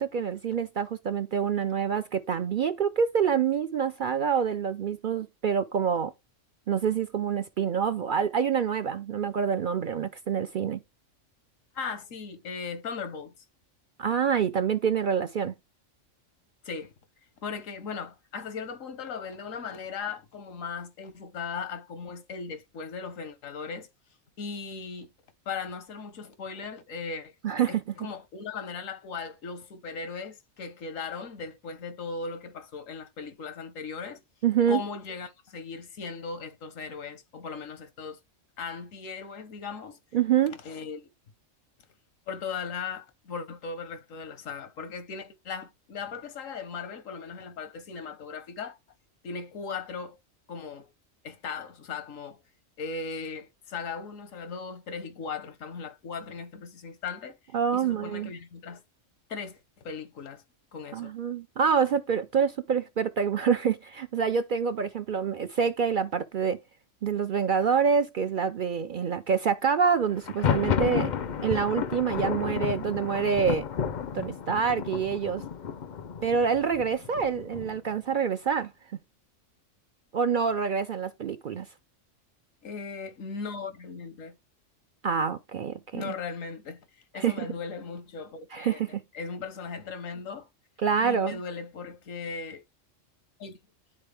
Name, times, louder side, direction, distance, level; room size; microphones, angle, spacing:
voice 1, 0.0-6.1 6.7-10.8 14.0-15.5 27.4-27.8 34.4-34.8 40.1-40.5 57.5-58.3 60.9-66.6 67.0-71.1 71.4-73.7 74.1-75.4 76.2-78.7 80.1-81.7 85.0-86.1 87.2-87.5 88.5-89.0 90.8-91.4, right 7 dB, 55° right, 0.6 m, -26 dB
voice 2, 11.7-13.4 16.6-16.9 17.4-23.9 24.4-25.1 25.4-27.3 27.7-34.2 34.7-38.2 38.6-40.0 40.5-41.0 42.3-48.8 49.2-50.2 50.5-50.9 51.2-52.4 52.8-57.4 57.7-58.8 59.3-59.6 59.8-60.4 60.7-61.1 77.6-77.7 82.6-84.3 85.9-86.9 87.1-88.8 89.1-90.5 91.0-92.6 93.4-93.5, left 5 dB, 85° left, 1.4 m, -38 dB
Thunder, 70.2-77.9, left 7 dB, 55° left, 0.5 m, -32 dB
10.5 x 4.2 x 3.3 m
omnidirectional pair, 1.3 m